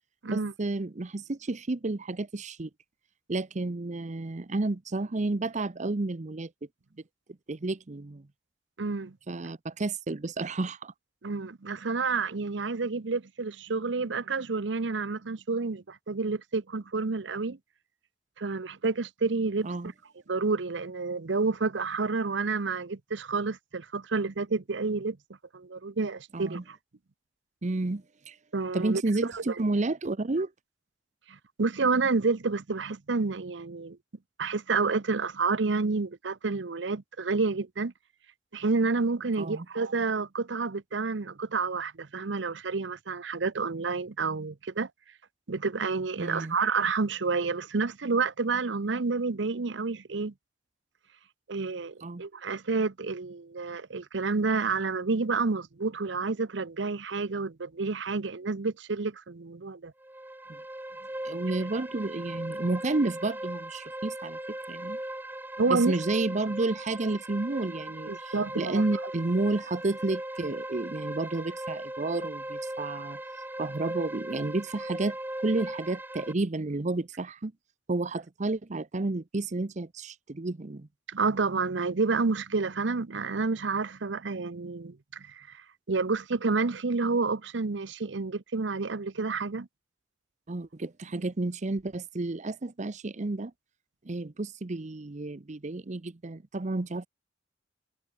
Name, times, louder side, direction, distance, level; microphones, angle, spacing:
voice 1, 0.3-2.7 3.3-6.5 7.5-8.2 9.3-10.9 19.6-19.9 26.3-26.6 27.6-28.4 28.7-30.5 39.4-39.7 46.2-46.6 52.0-52.2 60.5-60.6 61.2-64.4 64.7-65.0 65.7-73.2 73.6-77.5 77.9-80.9 90.5-93.5 94.1-97.1, right 2 dB, 40° right, 0.7 m, -31 dB
voice 2, 8.8-9.2 11.2-17.6 18.4-19.7 20.3-25.2 25.5-26.8 28.5-29.6 31.3-34.0 34.4-37.9 38.5-44.9 45.5-50.3 51.5-59.9 65.6-66.0 68.1-68.8 81.1-89.7, right 4 dB, 75° right, 0.8 m, -29 dB
sound 1, 60.0-76.3, right 1 dB, 10° right, 2.7 m, -38 dB
head